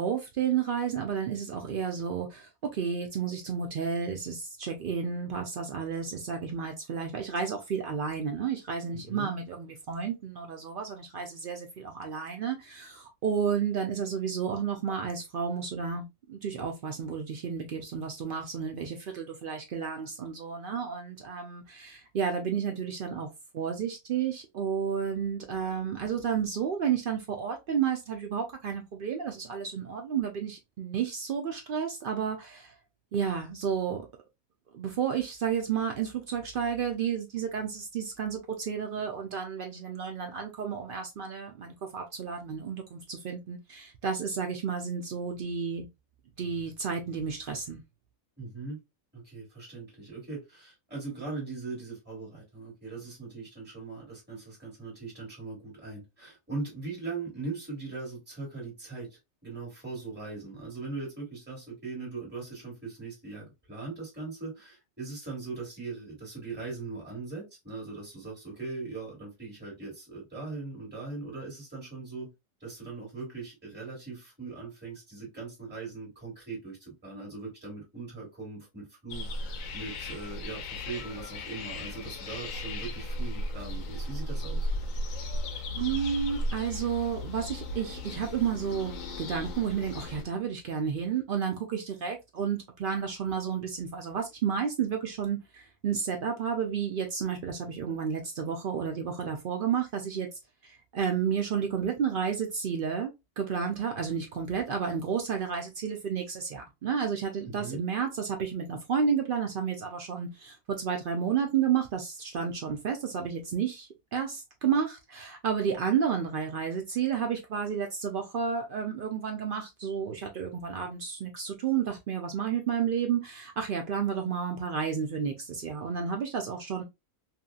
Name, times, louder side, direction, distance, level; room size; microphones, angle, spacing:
voice 1, 0.0-23.3 23.5-32.7 33.1-34.1 34.7-45.9 46.4-47.8 85.7-100.3 100.6-126.8, right 7 dB, 75° right, 0.5 m, -31 dB
voice 2, 8.9-9.3 48.4-48.8 49.1-72.3 72.6-84.7 107.4-107.8, right 3 dB, 5° right, 1.7 m, -40 dB
sound 1, 79.1-90.2, left 1 dB, 75° left, 1.0 m, -35 dB
2.8 x 2.6 x 2.3 m
omnidirectional pair, 1.4 m